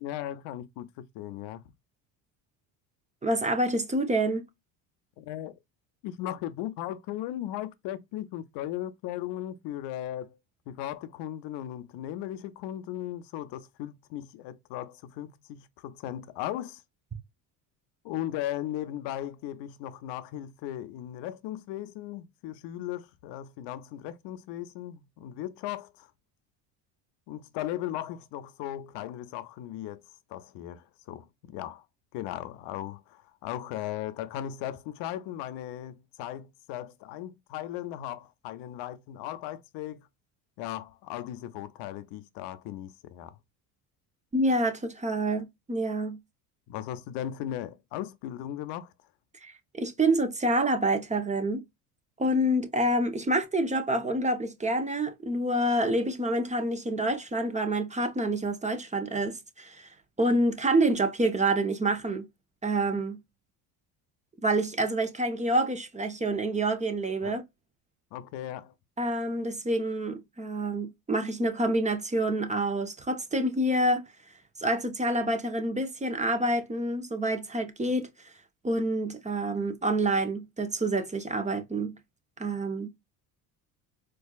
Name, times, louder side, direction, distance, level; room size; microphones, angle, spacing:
voice 1, 0.0-1.6 5.2-5.6 6.0-10.4 10.7-16.8 18.0-26.1 27.3-30.0 30.3-31.8 32.1-40.1 40.6-43.4 46.7-48.9 67.2-67.3 68.1-68.7, left 12 dB, 70° left, 0.7 m, -37 dB
voice 2, 3.2-4.4 44.3-46.2 49.4-51.6 52.2-59.9 60.2-62.3 62.6-63.2 64.4-67.4 69.0-74.0 74.6-78.1 78.6-82.0 82.4-82.9, right 1 dB, 15° right, 0.7 m, -27 dB
4.5 x 2.3 x 2.3 m
supercardioid pair, 85°, 44 cm